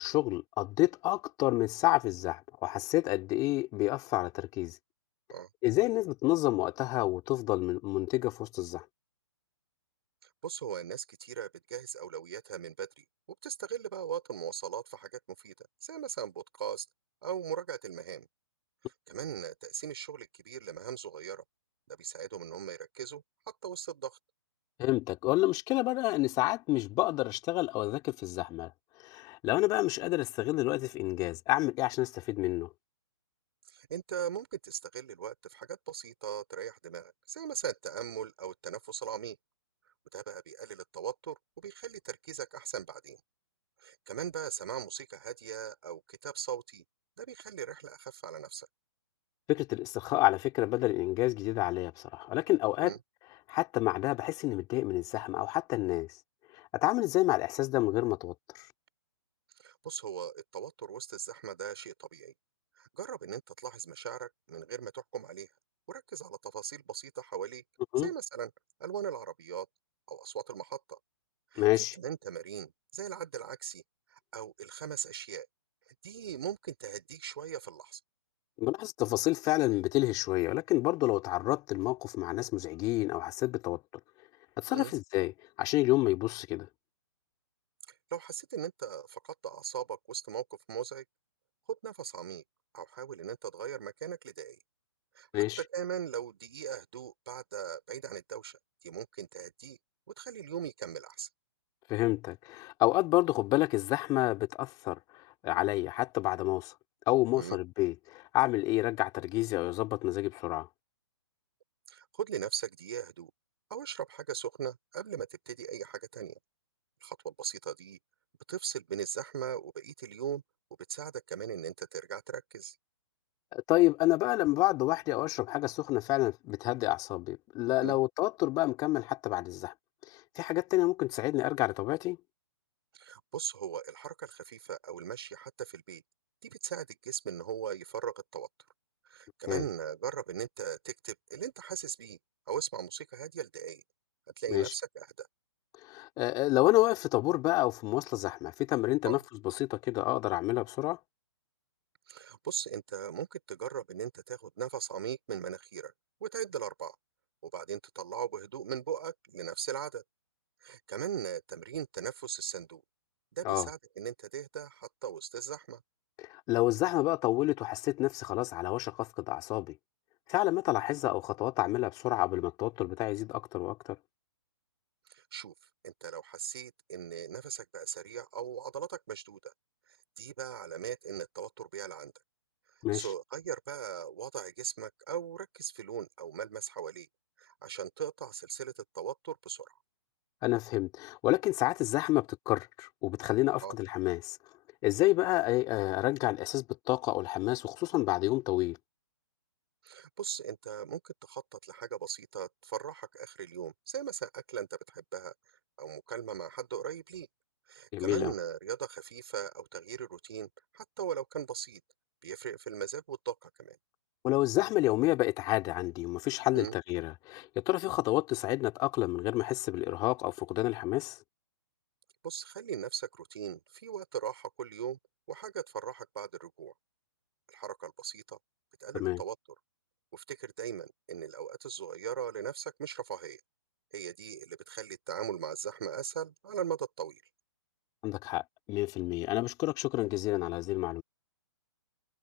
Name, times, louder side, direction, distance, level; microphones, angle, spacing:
voice 1, 0.0-4.8 5.6-8.8 24.8-28.7 29.0-32.7 49.5-52.9 53.5-56.1 56.5-58.7 67.9-68.1 71.6-71.9 78.6-83.8 84.6-85.3 85.6-86.7 95.3-95.6 101.9-105.0 105.4-106.7 107.1-110.7 123.5-129.7 130.1-132.2 139.5-139.6 144.5-144.7 145.8-151.0 163.4-163.7 166.3-169.7 170.3-174.0 182.8-183.1 190.4-194.4 194.8-198.8 207.9-208.3 214.2-221.2 228.9-229.2 238.0-241.0, left 19 dB, 25° left, 5.5 m, -29 dB
voice 2, 10.4-13.0 13.4-15.5 15.8-16.8 17.2-18.3 19.1-21.4 21.9-23.2 23.6-24.2 33.7-39.4 40.1-43.2 43.8-46.8 47.2-48.7 52.8-53.0 59.6-62.3 62.8-65.5 65.9-67.6 68.0-68.5 68.8-69.7 70.1-71.0 71.5-73.8 74.3-75.5 76.0-78.0 84.7-84.9 88.1-91.0 91.7-92.4 92.7-94.6 95.1-98.6 98.8-99.8 100.2-101.3 107.4-107.6 111.9-113.3 113.7-116.3 117.0-118.0 118.5-120.4 120.9-122.7 127.8-128.0 132.9-136.0 136.4-138.5 139.1-142.2 142.5-143.8 144.4-145.3 149.0-149.2 152.1-155.9 156.2-156.9 157.4-160.0 160.6-162.8 163.3-165.8 175.1-175.5 175.8-179.5 180.2-182.1 182.9-187.1 187.4-189.7 193.6-193.7 199.8-205.3 205.8-207.3 207.7-210.5 210.7-211.8 212.2-213.8 216.5-216.7 222.2-225.0 225.3-226.7 227.5-228.4 228.8-229.4 230.1-233.4 233.9-237.2, right 9 dB, 60° right, 6.6 m, -39 dB
hypercardioid pair, 140°, 14 cm